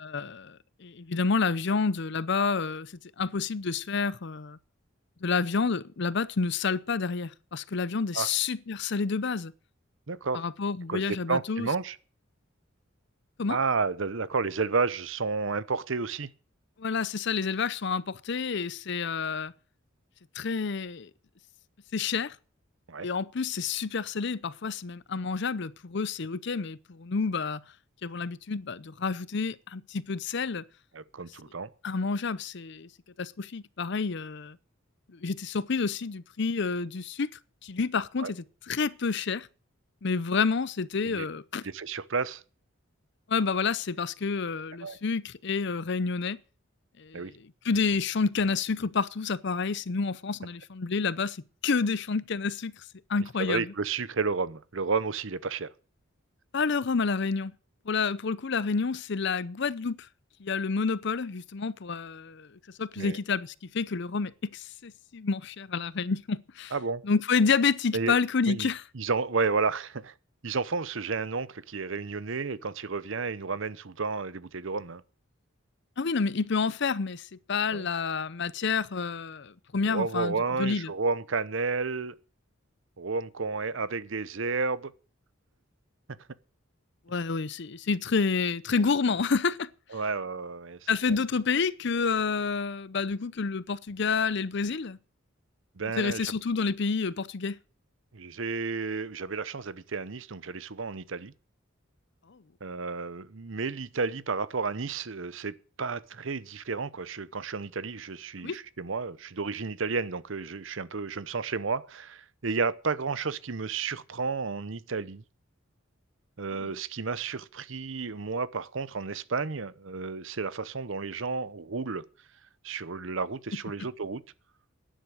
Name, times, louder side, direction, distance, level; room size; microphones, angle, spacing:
voice 1, 0.0-2.9 3.2-4.6 5.2-9.5 10.3-11.7 13.4-13.6 16.8-19.5 20.4-21.1 21.9-22.3 23.0-27.6 28.0-30.6 31.8-32.9 33.2-34.6 35.2-37.3 37.6-39.5 40.0-41.6 43.3-46.4 47.0-47.2 47.6-51.4 51.6-52.7 53.1-53.7 56.5-57.5 57.9-60.0 60.4-62.5 62.8-66.7 67.0-68.8 76.0-77.2 77.5-80.9 87.1-89.7 90.9-95.0 96.0-97.6 108.4-108.6 116.6-116.7, left 5 dB, 55° left, 0.6 m, -29 dB
voice 2, 10.1-10.5 10.9-12.0 13.5-16.3 22.9-23.1 30.9-31.7 38.2-38.3 41.0-41.3 41.6-42.4 44.8-45.0 47.1-47.3 53.4-55.7 63.0-63.2 66.7-67.0 67.9-68.2 68.4-68.7 68.9-70.1 70.4-75.0 77.7-77.9 79.9-82.2 83.0-84.9 87.1-87.2 89.9-91.2 95.8-96.3 98.1-101.3 102.6-115.2 116.4-122.0 122.6-124.2, right 4 dB, 65° right, 0.8 m, -31 dB
12.0 x 10.0 x 7.7 m
head